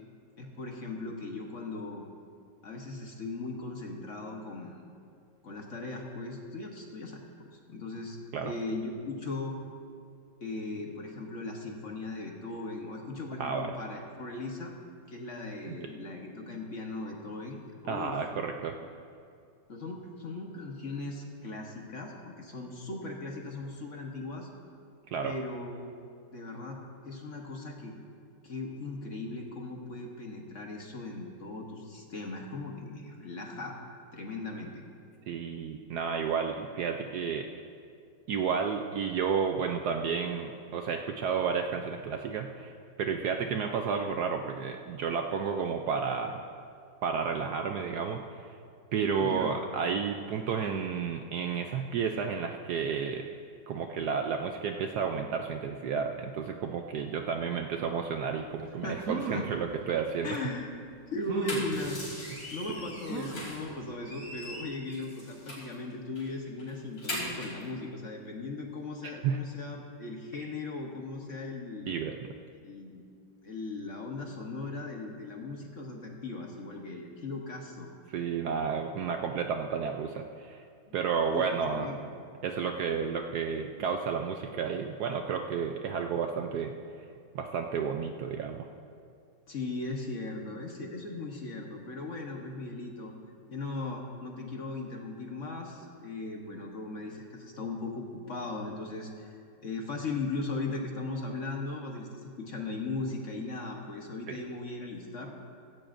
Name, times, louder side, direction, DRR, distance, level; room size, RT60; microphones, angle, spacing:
voice 1, 0.4-2.0 2.6-4.8 5.4-9.6 10.4-14.7 15.1-18.4 19.7-24.5 25.2-25.9 26.3-26.8 27.0-27.9 28.4-33.8 34.1-34.8 49.2-49.6 58.8-59.5 60.2-60.7 61.1-62.1 62.5-71.9 72.6-73.0 73.4-77.9 80.9-81.0 81.3-82.1 89.5-93.1 93.5-105.3, left 2 dB, 45° left, 1 dB, 1.3 m, -38 dB
voice 2, 13.4-13.7 15.7-15.8 17.9-18.8 25.1-25.3 35.3-37.6 38.3-42.7 43.0-46.4 47.0-48.2 48.9-53.3 53.7-60.4 69.0-69.4 71.9-72.2 78.1-80.6 80.9-81.9 82.4-86.7 87.3-88.7 104.3-104.4, right 6 dB, 70° right, 4 dB, 1.0 m, -31 dB
sound 1, 58.6-58.7 59.0-59.6 60.3-60.4 61.3-61.8 63.1-63.6 64.1-64.2 64.5-64.6, right 3 dB, 50° right, 1.4 m, -35 dB
sound 2, 61.2-63.7 64.0-65.8 66.2-66.3 66.6-67.6, left 1 dB, 75° left, 4.0 m, -40 dB
16.0 x 15.5 x 2.6 m, 2.3 s
omnidirectional pair, 2.1 m